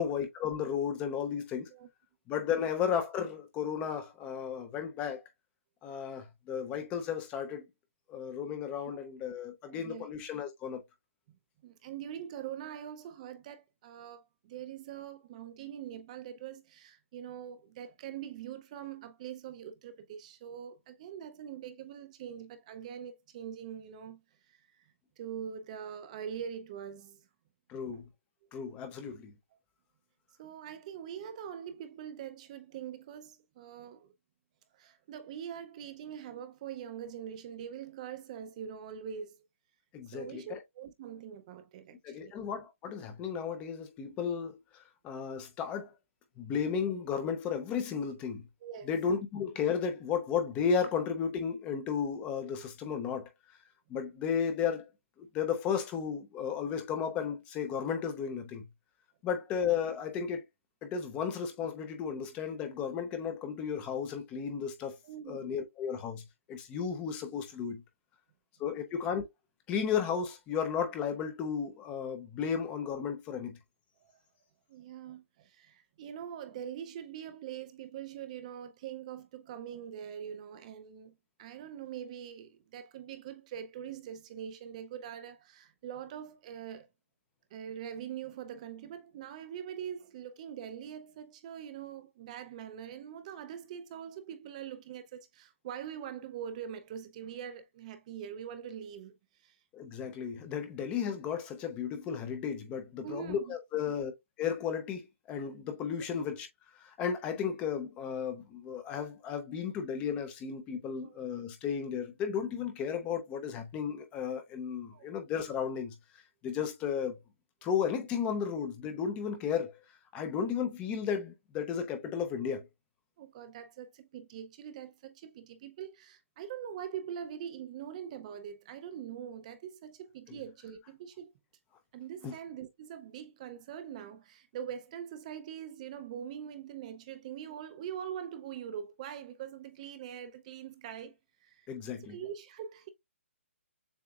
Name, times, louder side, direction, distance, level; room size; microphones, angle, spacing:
voice 1, 0.0-1.7 2.3-5.2 5.8-7.6 8.1-10.8 27.7-28.1 28.5-29.3 39.9-40.6 42.0-45.9 46.4-48.4 48.9-53.3 53.9-54.9 55.2-58.7 59.2-60.4 60.8-65.0 65.3-67.8 68.6-69.2 69.7-73.6 99.7-104.1 104.4-105.0 105.3-106.5 106.8-115.9 116.4-117.2 117.6-119.8 120.1-122.7 130.3-130.4 132.2-132.3 141.7-142.2, left 7 dB, 15° left, 0.6 m, -34 dB
voice 2, 9.7-10.1 11.6-24.2 24.5-24.9 25.2-27.2 30.4-34.1 34.7-39.4 40.1-42.4 48.6-48.9 65.0-65.5 68.9-69.0 74.0-74.1 74.7-81.1 81.4-86.9 87.5-99.6 103.0-103.8 111.0-111.2 114.9-115.1 123.2-131.3 131.9-141.2 141.4-141.7 142.1-142.9, right 9 dB, 30° right, 0.5 m, -43 dB
7.0 x 2.6 x 2.4 m
hypercardioid pair, 155°, 7 cm